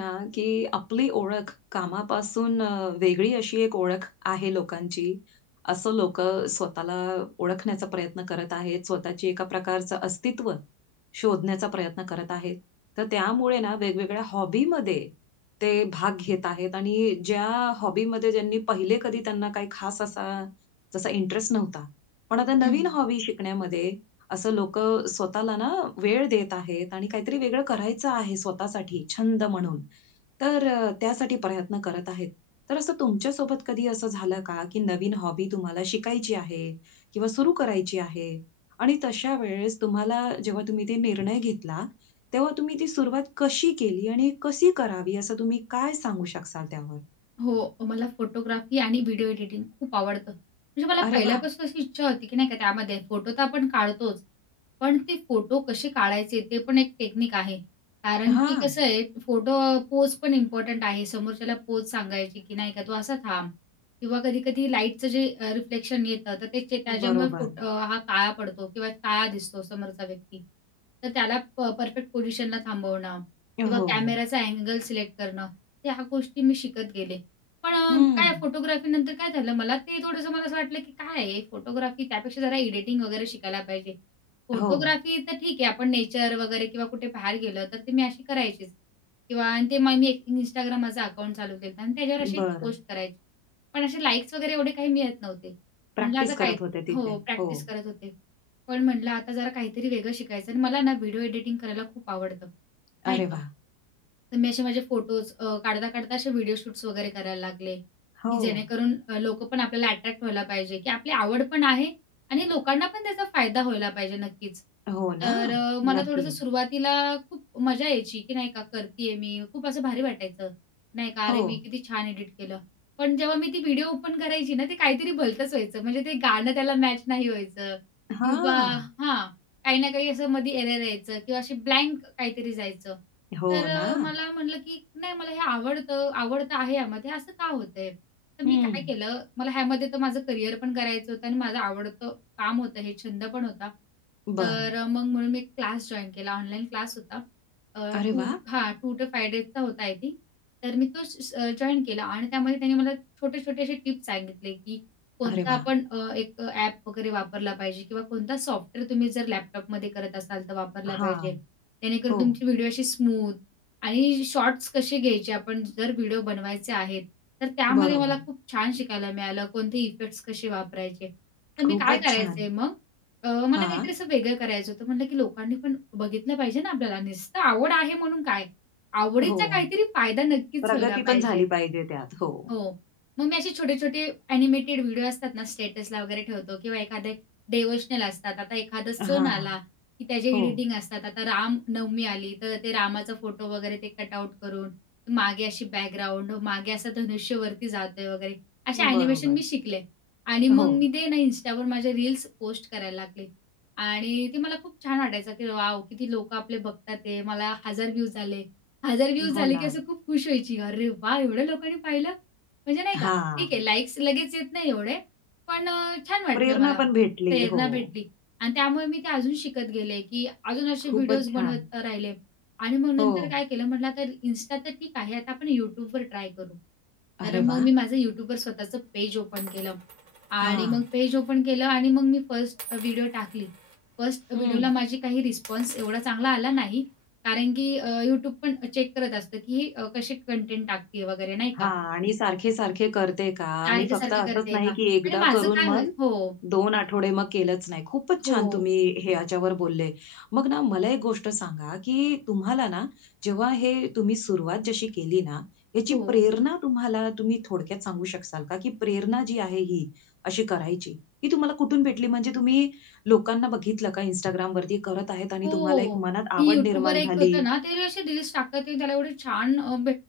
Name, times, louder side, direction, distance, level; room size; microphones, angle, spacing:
voice 1, 0.0-4.0 4.2-5.2 5.6-10.6 11.1-12.6 13.0-15.1 15.6-20.5 20.9-21.9 22.3-24.0 24.3-29.8 30.4-32.3 32.7-36.7 37.1-38.4 38.8-41.9 42.3-47.0 51.0-51.4 58.3-58.7 66.9-67.5 73.6-74.1 77.9-78.4 84.5-84.9 92.2-92.7 96.0-97.6 103.0-103.5 108.2-108.6 114.9-115.6 115.8-116.4 121.3-121.6 128.1-128.8 133.3-134.1 138.4-138.9 144.3-144.7 147.9-148.4 155.2-155.6 160.9-161.4 162.1-162.3 167.7-168.2 171.7-172.4 173.6-173.9 179.2-179.6 180.6-182.5 189.0-189.5 190.3-190.6 198.7-199.4 200.5-200.8 209.2-209.7 212.9-213.5 216.3-217.8 220.9-221.6 223.0-223.3 227.2-227.7 230.4-230.8 234.3-234.7 241.6-245.9 246.4-252.9 253.2-255.4 255.7-259.9 260.2-261.0 261.2-267.4, left 9 dB, 90° left, 1.3 m, -26 dB
voice 2, 47.4-49.6 49.9-50.2 50.8-54.1 54.8-57.6 58.0-63.5 64.0-70.4 71.0-73.2 73.7-75.5 75.8-77.2 77.6-83.9 84.5-88.7 89.3-93.1 93.7-95.5 96.0-96.6 96.9-98.1 98.7-102.3 103.1-103.2 104.3-107.8 108.3-111.9 112.3-114.5 115.2-117.2 117.5-120.5 120.9-121.6 121.9-122.6 123.0-127.8 128.2-129.3 129.6-133.0 133.5-137.9 138.4-142.1 142.4-143.7 144.4-147.2 147.7-150.1 150.6-153.0 153.2-154.8 155.2-161.3 161.8-163.4 163.8-167.0 167.4-168.2 168.5-170.9 171.6-172.7 173.2-178.5 178.9-181.4 182.5-182.7 183.2-187.1 187.5-189.6 190.1-194.7 195.1-198.3 198.7-199.8 200.3-203.3 203.8-208.4 208.8-212.1 212.7-213.1 213.4-215.0 215.5-216.8 217.3-218.0 218.4-222.2 222.6-226.6 227.2-229.8 230.3-233.5 234.0-236.8 237.2-241.7 243.6-244.7 245.0-246.3 248.3-248.6 255.9-256.2 265.4-266.0 266.4-269.9, left 6 dB, 55° left, 1.3 m, -27 dB
sound 1, 227.7-228.0 228.7-228.8 229.4-231.3 231.6-231.8 232.6-233.8 234.2-234.3 234.6-234.8 235.3-236.9, right 5 dB, 40° right, 0.7 m, -45 dB
4.2 x 2.0 x 3.5 m
omnidirectional pair, 1.8 m